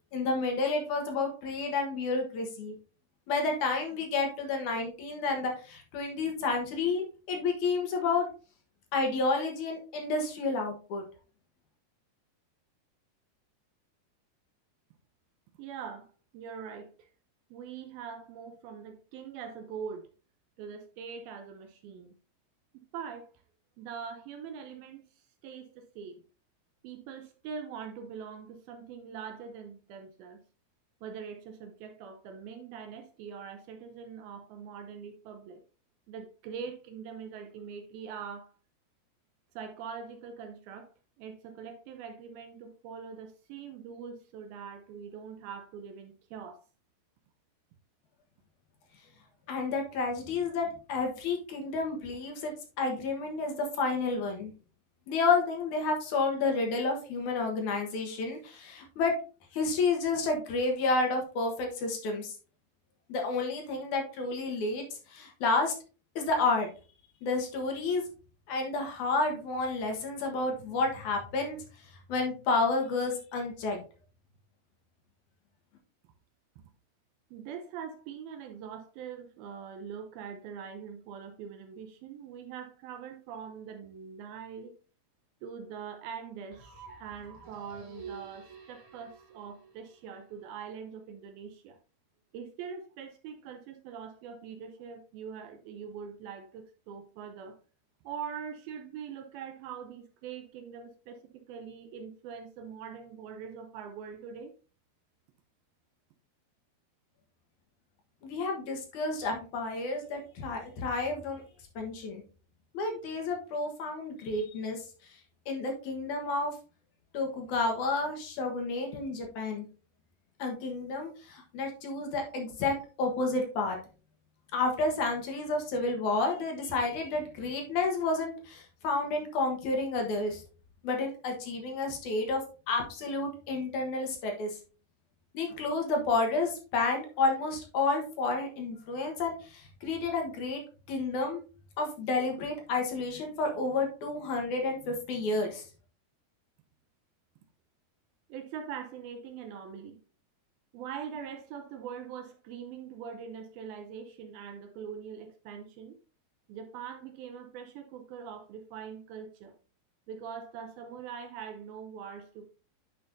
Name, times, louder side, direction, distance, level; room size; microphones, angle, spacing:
voice 1, 0.1-2.7 3.3-8.3 8.9-11.0 49.5-54.5 55.1-59.2 59.5-62.4 63.1-65.7 66.2-66.7 67.2-68.0 68.5-73.8 108.2-111.4 111.8-112.2 112.7-114.8 115.5-116.6 117.1-119.6 120.4-123.8 124.5-130.4 130.8-132.4 132.7-134.6 135.3-140.6 140.9-141.4 141.8-145.6, left 3 dB, 60° left, 2.3 m, -30 dB
voice 2, 15.6-17.1 17.5-20.1 20.6-22.2 22.9-23.3 23.8-25.0 25.4-26.3 26.8-30.4 31.0-35.6 36.1-38.5 39.6-40.9 41.2-46.6 76.6-76.7 77.3-84.7 85.4-91.8 92.3-97.6 98.0-101.2 101.5-104.5 148.3-150.0 150.7-156.0 156.5-159.5 160.1-162.5, right 7 dB, 75° right, 2.4 m, -43 dB
sound 1, 86.5-90.5, right 5 dB, 50° right, 1.7 m, -49 dB
10.5 x 5.4 x 2.6 m
omnidirectional pair, 4.7 m